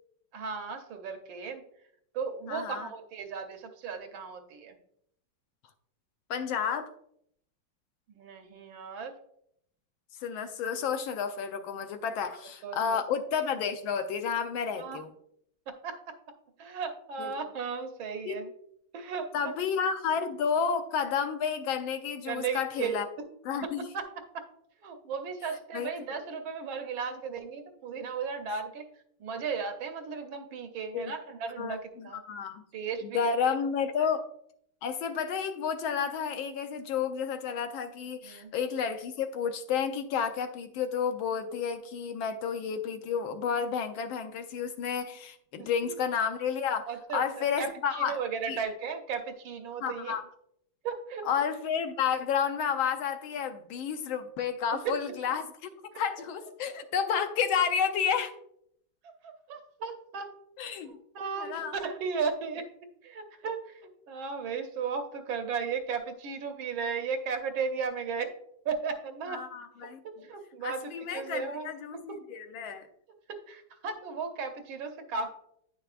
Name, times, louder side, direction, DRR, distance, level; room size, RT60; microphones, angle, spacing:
voice 1, 0.3-1.6 2.1-4.8 8.1-9.1 12.2-13.0 14.8-15.0 15.7-16.2 16.6-18.5 18.9-19.5 22.3-23.0 23.6-24.1 24.3-24.5 24.8-28.9 29.2-32.2 32.7-33.2 38.2-38.5 45.6-46.0 46.9-50.1 50.8-51.3 54.8-55.0 59.2-60.3 61.1-62.6 63.0-63.8 64.1-68.3 68.6-69.4 70.2-71.7 72.1-72.2 73.3-75.3, right 5 dB, 80° right, 6 dB, 1.7 m, -35 dB
voice 2, 2.5-2.9 6.3-6.9 10.2-15.1 17.2-17.3 18.2-18.4 19.3-23.1 23.4-23.9 25.7-26.2 30.9-31.1 31.6-32.6 33.0-34.2 34.8-48.2 48.5-48.6 49.8-50.2 51.2-55.7 56.0-58.3 60.6-60.9 61.4-61.7 69.3-70.3 70.6-72.9, left 7 dB, 90° left, 9 dB, 1.5 m, -31 dB
9.6 x 5.8 x 2.4 m, 0.72 s
omnidirectional pair, 2.1 m